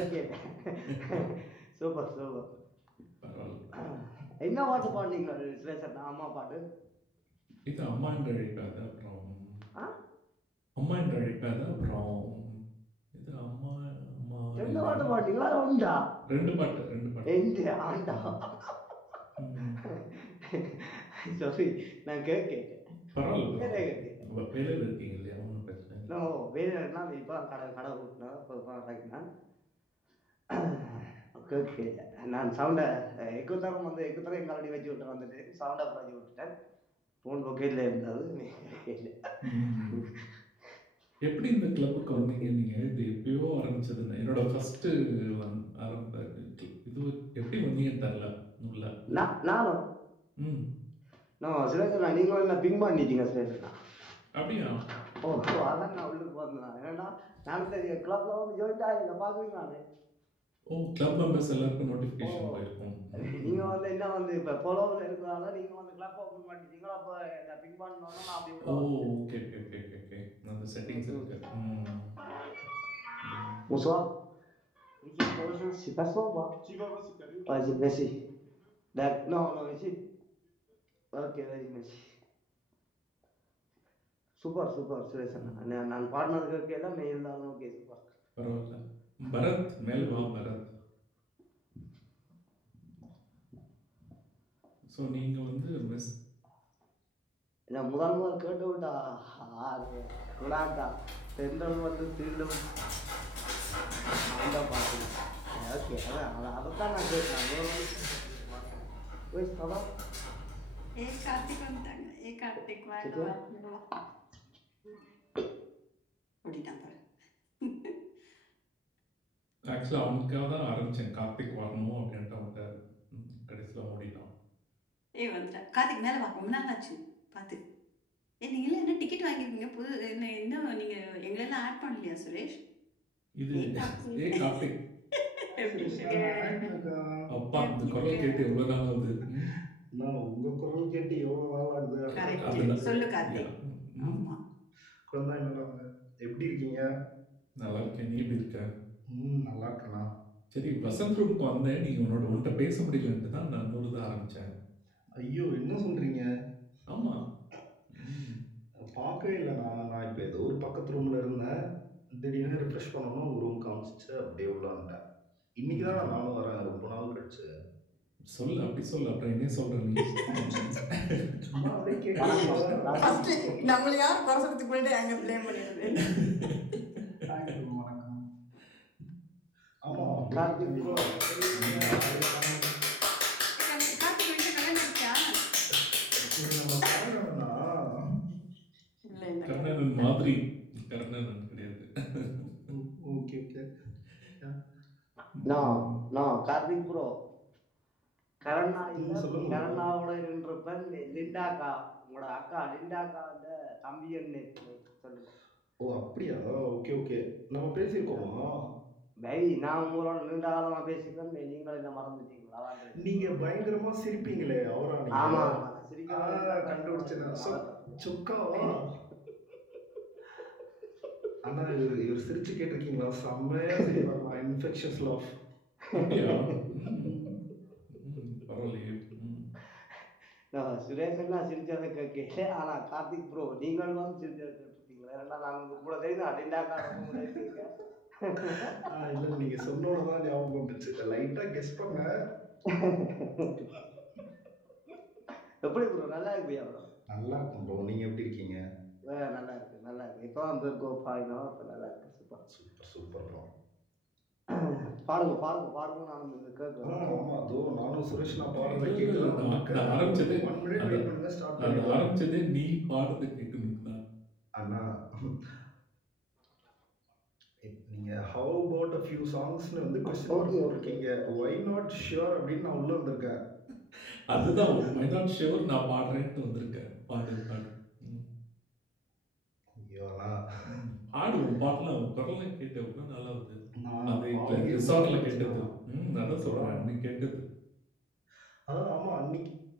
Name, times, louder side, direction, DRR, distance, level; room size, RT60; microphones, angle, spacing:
voice 1, 0.0-2.4 3.7-6.6 9.7-9.9 14.6-16.0 17.3-18.7 19.1-19.2 19.6-22.6 23.4-24.1 26.1-29.3 30.5-36.5 37.2-39.1 39.4-40.8 42.1-42.3 47.4-47.5 49.1-49.9 51.4-54.2 54.9-57.1 57.5-59.8 62.2-62.6 63.1-68.9 70.8-74.0 74.8-78.2 78.9-79.9 81.1-82.1 84.4-87.7 89.9-90.3 97.7-100.1 100.4-102.7 103.9-105.0 105.5-108.9 109.3-109.8 111.3-111.5 112.0-112.1 113.0-113.3 113.9-114.0 114.8-115.1 115.3-115.5 172.2-173.2 173.4-173.5 180.3-182.2 195.4-195.9 196.1-197.1 198.4-204.8 205.0-205.3 208.1-208.2 209.2-213.0 213.3-213.4 215.1-217.7 218.6-218.7 219.5-219.8 223.7-224.1 225.8-226.6 226.8-226.9 229.5-237.7 238.1-238.9 241.9-242.0 242.6-243.8 244.9-245.0 245.3-246.8 249.0-251.9 254.5-257.2 270.3-271.0, right 1 dB, 5° right, -1 dB, 0.3 m, -35 dB
voice 2, 3.2-3.9 4.8-4.9 7.7-9.6 10.8-12.6 13.1-15.1 16.3-17.2 18.1-18.3 19.4-19.8 23.1-23.8 24.3-25.6 25.9-26.0 39.4-40.1 41.2-46.5 46.8-48.3 48.6-49.2 50.4-50.6 54.3-54.8 60.7-63.7 68.1-69.8 70.1-71.0 71.3-72.1 73.2-73.6 85.3-85.6 88.4-88.8 89.2-90.5 95.0-96.1 119.6-122.7 123.1-123.2 123.5-124.2 133.3-133.9 134.1-134.5 137.3-139.5 142.1-142.7 143.1-144.2 147.6-148.7 150.6-154.5 156.9-157.2 157.9-158.4 162.4-162.7 165.7-166.1 168.3-170.0 170.3-171.2 175.5-176.3 179.9-180.3 181.6-181.9 189.1-190.4 190.7-191.7 192.1-192.3 194.2-194.3 195.3-196.0 225.9-227.1 228.0-229.4 258.6-260.4 260.7-261.0 261.6-264.0 273.9-277.7 278.0-278.2 280.6-283.6 284.1-287.3, right 1 dB, 75° right, -1 dB, 0.9 m, -33 dB
Dog, 99.8-111.9, left 1 dB, 85° left, 1.2 m, -39 dB
voice 3, 110.9-113.8 116.4-116.9 117.6-117.9 125.1-127.0 127.3-127.6 128.4-132.6 133.5-134.4 135.1-136.8 137.5-138.5 142.2-143.5 144.0-144.4 150.8-151.2 170.0-170.7 172.2-176.0 183.6-185.4 186.8-186.9 189.0-190.0, left 2 dB, 65° left, 4 dB, 0.5 m, -34 dB
voice 4, 135.5-137.3 139.3-139.6 139.9-143.0 144.8-145.9 146.2-147.0 149.1-150.1 155.1-156.5 157.5-157.6 157.9-158.3 158.7-161.7 162.1-163.8 164.1-165.0 165.6-167.6 170.3-170.6 171.5-173.1 173.6-173.9 177.3-178.2 179.8-181.1 181.5-182.7 185.7-188.2 192.7-193.7 194.4-194.6 199.0-199.8 205.4-205.5 205.8-208.7 212.7-215.6 216.1-217.6 218.0-218.9 220.2-220.5 221.4-225.3 226.9-227.3 235.8-235.9 236.8-237.9 238.4-242.3 247.1-248.7 252.8-253.4 256.8-262.0 264.5-265.7 267.6-273.4 274.3-274.6 277.3-277.6 279.8-280.8 283.7-285.7 286.4-286.9 288.3-289.5, right 1 dB, 55° right, 2 dB, 0.6 m, -34 dB
Clapping, 181.0-187.1, left 2 dB, 30° left, 0.7 m, -31 dB
4.4 x 2.3 x 2.2 m, 0.76 s
head